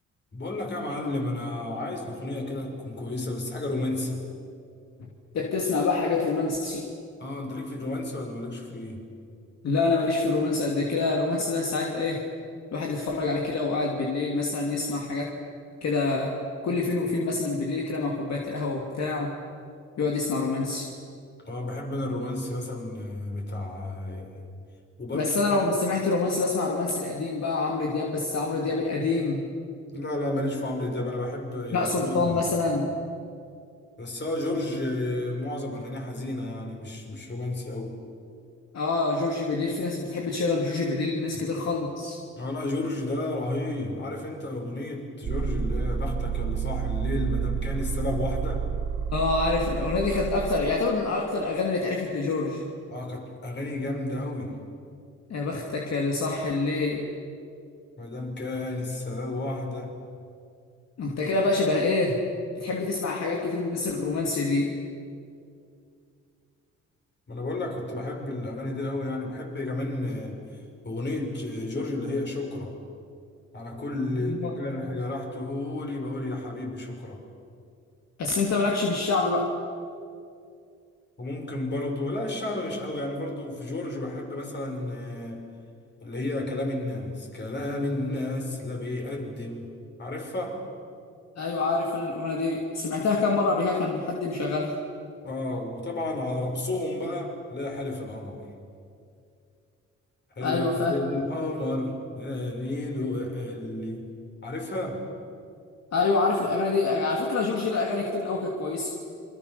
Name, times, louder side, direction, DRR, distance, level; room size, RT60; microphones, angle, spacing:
voice 1, 0.3-4.2 7.2-9.0 21.5-24.5 25.0-25.3 29.9-32.4 34.0-38.0 42.4-48.6 52.9-54.6 58.0-60.0 67.3-72.7 73.5-77.2 81.2-85.4 86.0-89.7 90.0-90.6 95.2-98.4 100.4-100.6 100.9-104.1 104.4-105.0, left 2 dB, 35° left, 2 dB, 5.9 m, -32 dB
voice 2, 5.3-6.9 9.6-12.2 12.7-15.3 15.8-16.3 16.6-19.3 20.0-20.9 25.1-29.5 31.7-32.9 38.7-42.2 49.1-52.7 55.3-57.1 61.0-62.2 62.5-64.8 74.3-74.5 78.2-79.5 91.4-94.8 100.4-100.9 105.9-108.9, left 3 dB, 60° left, 0 dB, 2.8 m, -26 dB
sound 1, 45.2-50.7, right 6 dB, 70° right, 3.6 m, -29 dB
27.5 x 23.5 x 6.9 m, 2.4 s
cardioid pair, 90°, 30 cm